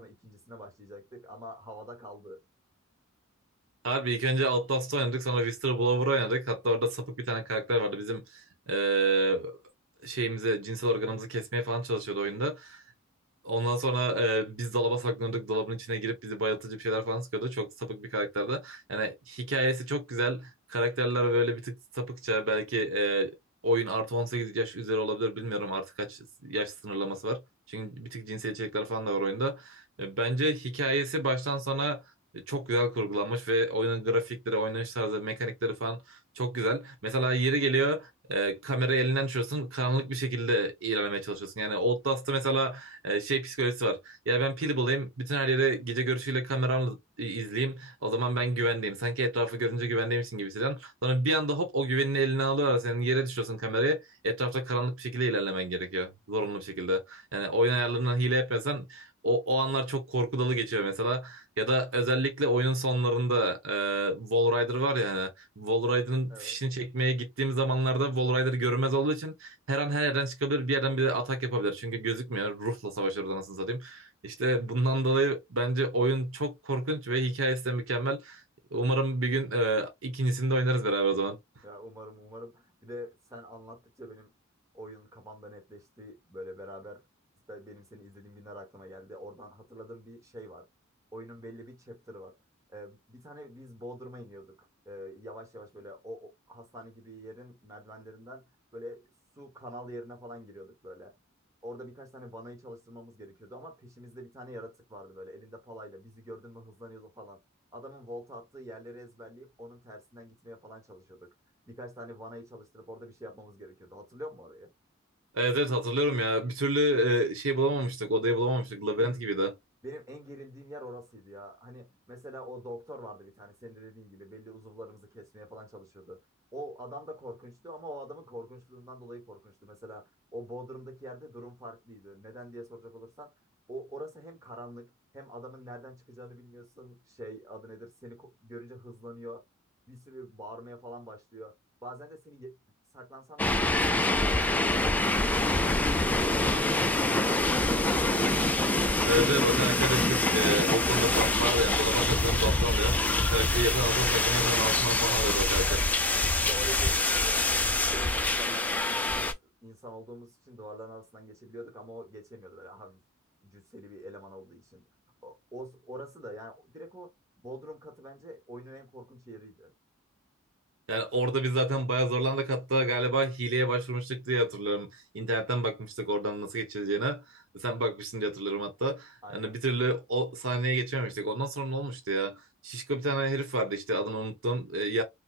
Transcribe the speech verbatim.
İkincisine başlayacaktık ama havada kaldı. Abi ilk önce Outlast'ta oynadık, sonra Whistleblower oynadık. Hatta orada sapık bir tane karakter vardı. Bizim ee, şeyimizi, cinsel organımızı kesmeye falan çalışıyordu oyunda. Ondan sonra e, biz dolaba saklanıyorduk. Dolabın içine girip bizi bayıltıcı bir şeyler falan sıkıyordu. Çok sapık bir karakterdi. Yani hikayesi çok güzel. Karakterler böyle bir tık sapıkça. Belki e, oyun artı on sekiz yaş üzeri olabilir. Bilmiyorum artık kaç yaş sınırlaması var. Çünkü bir tık cinsel içerikler falan da var oyunda. E, bence hikayesi baştan sona çok güzel kurgulanmış ve oyunun grafikleri, oynanış tarzı, mekanikleri falan çok güzel. Mesela yeri geliyor, e, kamerayı elinden düşürüyorsun, karanlık bir şekilde ilerlemeye çalışıyorsun. Yani Outlast'ta mesela e, şey psikolojisi var. Ya ben pil bulayım, bütün her yere gece görüşüyle kameramla izleyeyim. O zaman ben güvendeyim. Sanki etrafı görünce güvendeymişsin gibi hissediyorsun. Sonra bir anda hop o güvenini eline alıyorlar. Senin yere düşüyorsun kamerayı. Etrafta karanlık bir şekilde ilerlemen gerekiyor. Zorunlu bir şekilde. Yani oyun ayarlarından hile yapmıyorsan o, o anlar çok korku dolu geçiyor mesela. Ya da özellikle oyunun sonlarında e, Wall Rider var ya, hani Wall Rider'ın Evet. fişini çekmeye gittiğim zamanlarda Wall Rider görünmez olduğu için her an her yerden çıkabilir, bir yerden bir de atak yapabilir. Çünkü gözükmüyor. Ruhla savaşıyoruz anasını satayım. İşte bundan dolayı bence oyun çok korkunç ve hikayesi de mükemmel. Umarım bir gün e, ikincisini de oynarız beraber o zaman. Ya umarım umarım. Bir de sen anlattıkça benim oyun kafamda netleşti. Böyle beraber işte benim seni izlediğim günler aklıma geldi. Oradan hatırladığım bir şey var. Oyunun belli bir chapter'ı var. Ee, bir tane biz Bodrum'a iniyorduk. Ee, yavaş yavaş böyle o, o hastane gibi yerin merdivenlerinden böyle su kanal yerine falan giriyorduk böyle. Orada birkaç tane vanayı çalıştırmamız gerekiyordu ama peşimizde bir tane yaratık vardı böyle elinde palayla. Bizi gördün mü hızlanıyordu falan. Adamın volta attığı yerleri ezberleyip onun tersinden gitmeye falan çalışıyorduk. Birkaç tane vanayı çalıştırıp orada bir şey yapmamız gerekiyordu. Hatırlıyor musun orayı? Evet, evet, hatırlıyorum ya. Bir türlü e, şey bulamamıştık, odayı bulamamıştık. Labirent gibiydi. Benim en gerildiğim yer orasıydı ya. Hani mesela o doktor vardı bir tane senin de dediğin gibi belli uzuvlarımızı kesmeye falan çalışıyordu. O adam da korkunçtu ama o adamın korkunçluğundan dolayı korkunçtu. Mesela o Bodrum'daki yerde durum farklıydı. Neden diye soracak olursan o orası hem karanlık hem adamın nereden çıkacağını bilmiyorsun. Şey adı nedir? Seni ko- görünce hızlanıyor. Bir sürü bağırmaya falan başlıyor. Bazen de seni ye- saklansan Evet, evet, o tane karışık e, okulda patlar ya. Dolaba saklanıp patlar ya. Karakteri yapan adam saklanıp altından falan alıyor o karakter. işte orayı insan olduğumuz için duvarların arasından geçebiliyorduk ama o geçemiyordu böyle hafif cüsseli bir eleman olduğu için. O, o- orası da yani direkt o Bodrum katı bence oyunun en korkunç yeriydi. Yani orada biz zaten bayağı zorlandık, hatta galiba hileye başvurmuştuk diye hatırlıyorum. İnternetten bakmıştık oradan nasıl geçileceğine. Sen bakmışsın diye hatırlıyorum hatta. Yani Aynen. bir türlü o sahneye geçememiştik. Ondan sonra ne olmuştu ya? Şişko bir tane herif vardı işte, adını unuttum. E, ya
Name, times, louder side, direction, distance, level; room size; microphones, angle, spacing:
voice 1, 0.0-2.4 66.3-66.6 81.6-84.3 84.7-87.0 87.5-90.7 91.1-92.4 92.7-94.5 94.8-99.1 99.4-101.1 101.6-107.4 107.7-111.3 111.7-114.7 118.9-119.2 119.8-126.2 126.5-133.3 133.7-139.4 139.9-141.5 141.8-142.6 142.9-145.9 146.2-148.4 156.1-163.0 163.4-164.8 165.2-167.1 167.4-169.7 179.2-179.6, equal, 15° right, 1.2 m, -45 dB
voice 2, 3.8-8.2 8.7-9.5 10.0-12.8 13.4-23.3 23.6-27.4 27.7-32.0 32.3-54.0 54.2-78.4 78.7-81.4 115.3-119.5 149.0-155.8 170.9-174.9 175.1-177.2 177.5-185.0, right 1 dB, 75° right, 1.0 m, -29 dB
sound 1, 143.4-159.3, left 2 dB, 10° left, 0.3 m, -26 dB
4.3 x 2.2 x 2.4 m
head